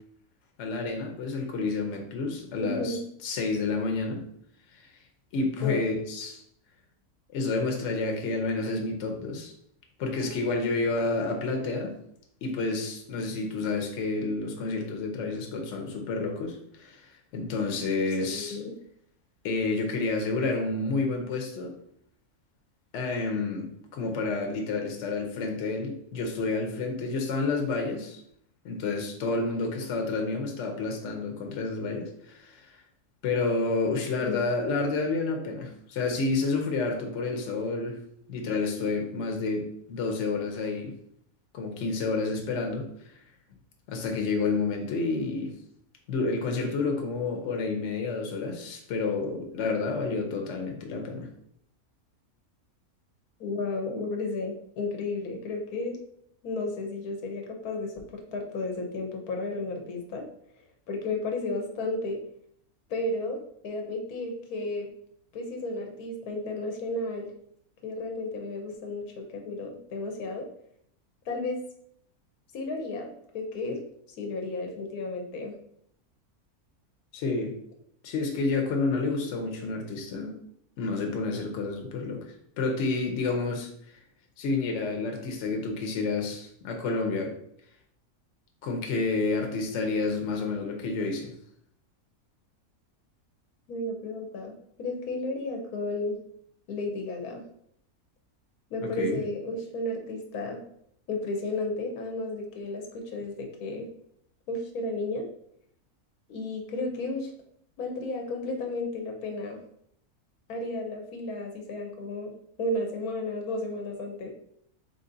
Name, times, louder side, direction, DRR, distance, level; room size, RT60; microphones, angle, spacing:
voice 1, 0.6-4.2 5.3-6.4 7.3-9.5 10.0-11.9 12.4-17.0 17.3-18.6 19.4-21.7 22.9-28.2 28.6-32.7 33.2-38.0 38.3-40.9 41.5-42.9 43.9-45.5 46.1-51.3 77.1-77.5 78.0-80.3 80.8-82.2 82.6-83.7 84.4-87.3 88.6-91.3 98.8-99.2, left 3 dB, 60° left, 2 dB, 1.0 m, -29 dB
voice 2, 2.6-3.0 5.6-5.9 18.2-18.8 34.2-34.5 53.4-56.0 56.4-60.3 60.9-62.2 62.9-64.9 65.3-67.3 67.8-70.5 71.3-71.6 72.5-73.8 74.2-75.6 93.7-96.2 96.7-97.5 98.7-100.6 101.1-103.9 104.5-105.3 106.3-107.3 107.8-109.6 110.5-114.3, left 2 dB, 85° left, 3 dB, 1.2 m, -33 dB
3.9 x 2.7 x 3.8 m, 0.68 s
omnidirectional pair, 1.6 m